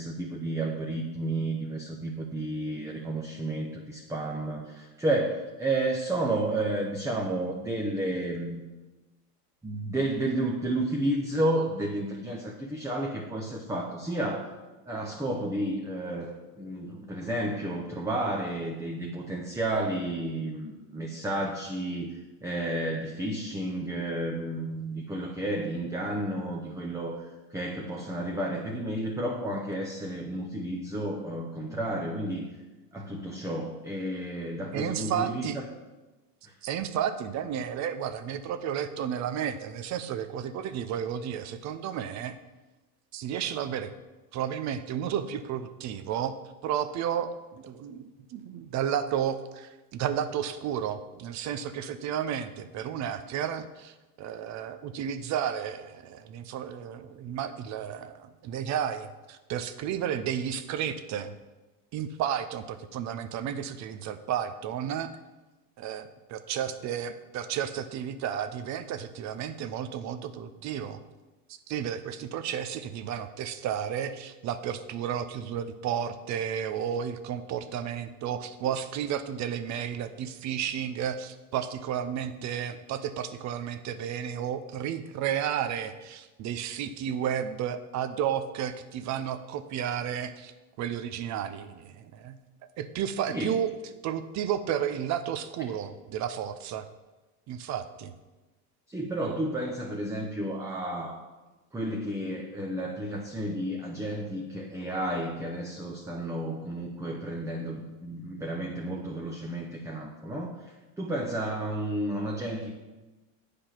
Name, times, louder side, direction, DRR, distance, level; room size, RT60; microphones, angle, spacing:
voice 1, 0.0-8.6 9.6-14.5 14.9-27.3 27.5-32.5 32.9-35.6 36.4-36.5 93.3-93.5 98.9-101.2 101.7-112.7, right 1 dB, 5° right, -1 dB, 0.8 m, -31 dB
voice 2, 34.7-35.6 36.6-42.4 43.1-43.9 44.3-46.3 46.6-61.4 61.9-65.1 65.8-71.0 71.5-90.5 90.8-92.4 92.8-93.7 94.0-96.9 97.5-98.1, right 9 dB, 35° right, 11 dB, 0.6 m, -32 dB
8.6 x 5.0 x 5.8 m, 1.1 s
supercardioid pair, 110°, 47 cm